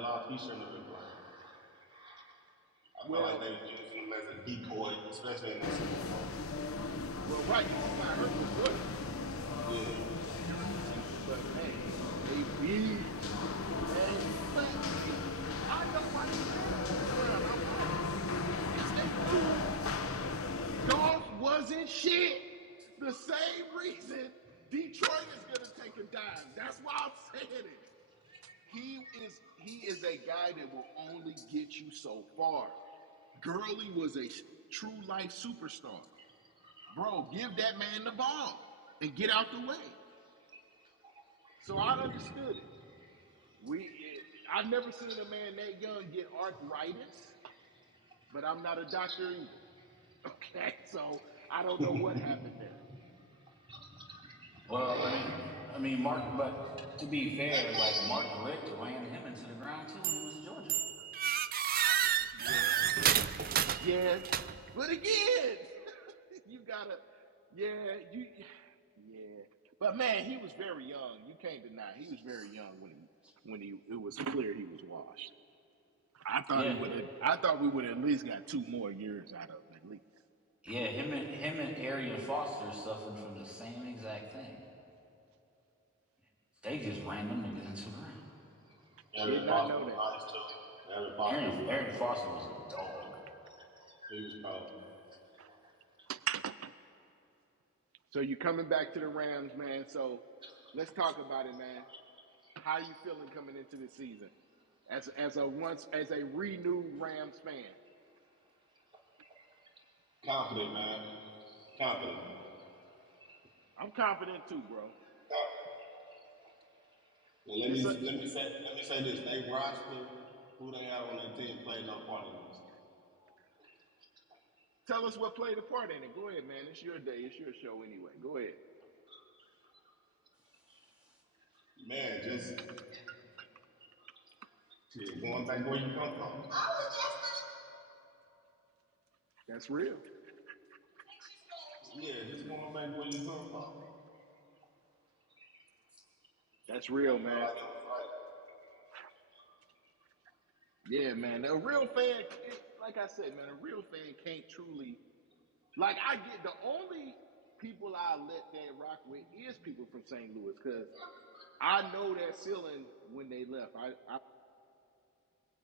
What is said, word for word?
Lost he shouldn't have been playing. I feel well, like they were using him as a decoy, especially in the Super Bowl. Well, right, he's not hurt was good. Yeah. But hey, they beat. Hey, but I know why you Dolph wasn't shit. The same reason Detroit is gonna take a dive. That's why I'm saying it. He is he is a guy that will only get you so far. Gurley was a true life superstar. Bro, give that man the ball and get out the way. So I understood it. We, I've never seen a man that young get arthritis, but I'm not a doctor either. Okay, so I don't know what happened there. Well, I mean, I mean, Mark, but to be fair, like Mark Richt ran him into the ground too when he was in Georgia. Yeah, but again, you gotta, yeah, you, yeah. But man, he was very young. You can't deny he was very young when he, when he it was clear he was washed. I thought yeah. he would. I thought we would at least got two more years out of him at least. Yeah, him and him and Arian Foster suffered from the same exact thing. They just ran them niggas into the ground. Arian Foster was nice too. Arian, Arian Foster was a dog. He was powerful. So you coming back to the Rams, man. So let's talk about it, man. How you feeling coming into the season as as a once as a renewed Rams fan? Confident, man. Confident. I'm confident too, bro. Well, let me let me say let me say this: they roster who they have on their team played no part in this. Tell us what played a part in it. Go ahead, man. It's your day. It's your show anyway. Go ahead. Man, just shit, going back where you come from. I was just That's real. Yeah, just going back where you come from. That's real, man. Yeah, man. A real fan, like I said, man, a real fan can't truly, like I get, the only people I let that rock with is people from Saint Louis, because I know their ceiling when they left. I, I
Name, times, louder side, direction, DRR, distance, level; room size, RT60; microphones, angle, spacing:
voice 1, 0.0-2.3 2.9-6.3 9.6-10.0 10.3-10.9 11.6-11.8 20.7-20.9 28.2-29.2 36.2-36.3 36.6-37.0 41.4-42.1 44.3-44.5 47.4-47.5 48.3-48.4 51.4-51.5 51.8-51.9 53.7-55.6 57.5-58.3 89.1-89.7 90.0-90.6 90.8-91.8 92.8-92.9 93.9-94.9 95.5-95.6 110.2-111.0 111.5-112.2 113.3-113.4 115.3-116.2 117.5-120.1 120.6-122.5 123.6-123.7 129.1-129.2 131.8-132.5 132.9-133.0 134.9-137.4 141.1-143.7 145.4-145.5 147.3-148.1 149.3-149.4 160.9-161.1 161.3-161.7 162.4-162.5, right 1 dB, 25° right, 0 dB, 3.2 m, -39 dB
voice 2, 3.0-3.4 7.3-8.9 10.5-13.3 13.9-15.2 15.7-18.2 18.7-19.6 20.9-22.4 23.0-24.3 24.7-27.8 28.7-32.7 33.4-34.4 34.7-36.1 36.9-38.6 39.0-39.9 41.6-42.7 43.6-47.3 48.3-49.5 50.2-51.2 51.5-52.8 55.0-55.2 60.6-60.7 61.0-61.1 62.3-62.8 63.8-64.2 64.7-67.0 67.5-69.5 69.8-73.1 73.4-75.3 76.2-80.0 89.2-90.0 95.4-95.5 96.1-96.7 98.1-100.2 100.7-101.8 102.6-104.3 104.9-107.7 113.8-114.9 117.7-118.0 124.9-128.5 133.1-133.5 139.5-140.0 140.5-140.6 141.2-141.3 141.7-141.8 146.7-147.5 148.9-149.1 150.8-155.0 155.8-157.1 157.6-160.9 161.6-164.2, right 6 dB, 85° right, 15 dB, 0.6 m, -37 dB
sound 1, 5.6-21.1, left 3 dB, 80° left, 1.1 m, -36 dB
voice 3, 29.7-30.0 54.7-56.6 57.0-60.8 72.0-72.5 76.5-76.8 80.6-84.6 86.6-88.2 91.3-93.2 105.0-105.1, equal, 5° right, -2 dB, 3.7 m, -38 dB
sound 2, 60.0-60.4 60.7-64.7, right 10 dB, 40° right, 0.6 m, -31 dB
23.5 x 21.5 x 9.0 m, 3.0 s
head